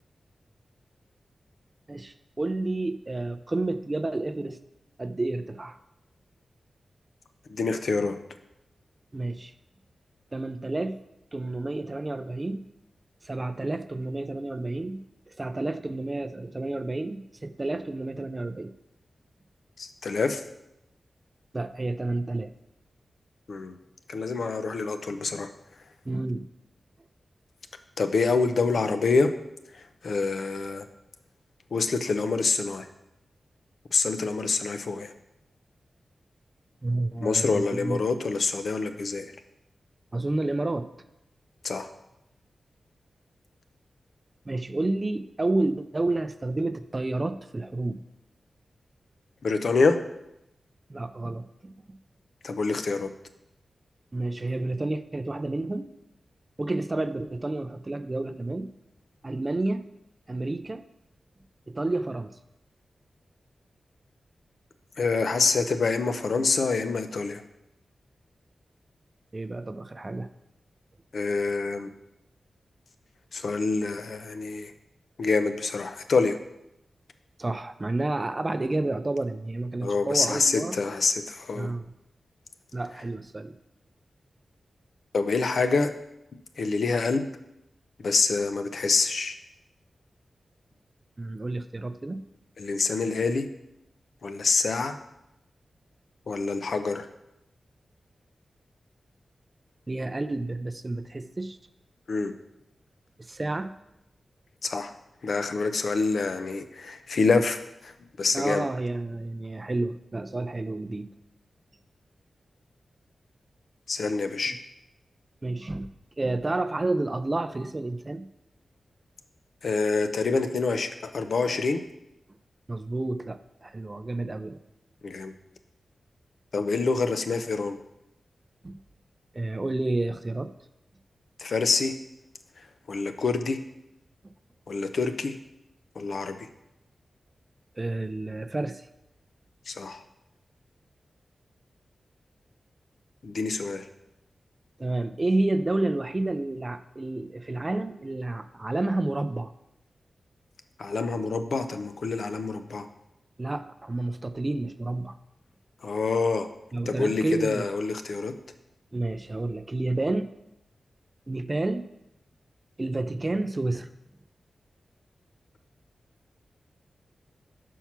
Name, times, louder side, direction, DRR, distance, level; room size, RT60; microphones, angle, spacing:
voice 1, 1.9-4.6 5.0-5.8 9.1-9.5 10.3-11.0 11.3-12.7 13.2-18.7 21.5-22.5 26.1-26.5 36.8-38.0 40.1-40.9 44.5-48.0 50.9-52.0 54.1-55.9 56.6-58.7 59.2-59.8 60.3-60.9 61.7-62.3 69.3-70.3 77.4-80.7 81.5-81.9 82.7-83.6 91.2-92.2 99.9-101.6 103.2-103.7 108.3-111.1 115.4-115.9 116.2-118.3 122.7-124.6 128.6-128.8 129.3-130.5 137.8-138.8 144.8-149.5 153.4-155.1 156.7-157.7 158.9-160.3 161.3-161.9 162.8-163.9, right 2 dB, 30° right, 10 dB, 0.4 m, -30 dB
voice 2, 7.5-8.2 19.8-20.4 23.5-23.8 24.1-25.5 28.0-29.3 29.7-30.9 31.7-32.9 33.9-35.1 37.2-39.3 41.6-41.9 49.4-50.0 52.4-53.1 65.0-67.4 71.1-71.9 73.3-74.7 75.2-76.4 79.8-81.7 85.1-85.9 86.6-87.3 88.0-89.4 92.6-93.5 94.2-95.0 96.3-97.1 102.1-102.3 104.6-104.9 105.2-108.7 113.9-114.5 119.6-121.8 125.0-125.3 126.5-127.8 131.4-132.0 132.9-133.6 134.7-135.4 136.0-136.5 139.7-140.0 143.2-143.9 150.8-152.9 155.8-156.5 156.9-158.3, left 4 dB, 70° left, 8 dB, 0.5 m, -26 dB
5.8 x 4.6 x 5.8 m, 0.86 s
wide cardioid pair, 80°, 0 cm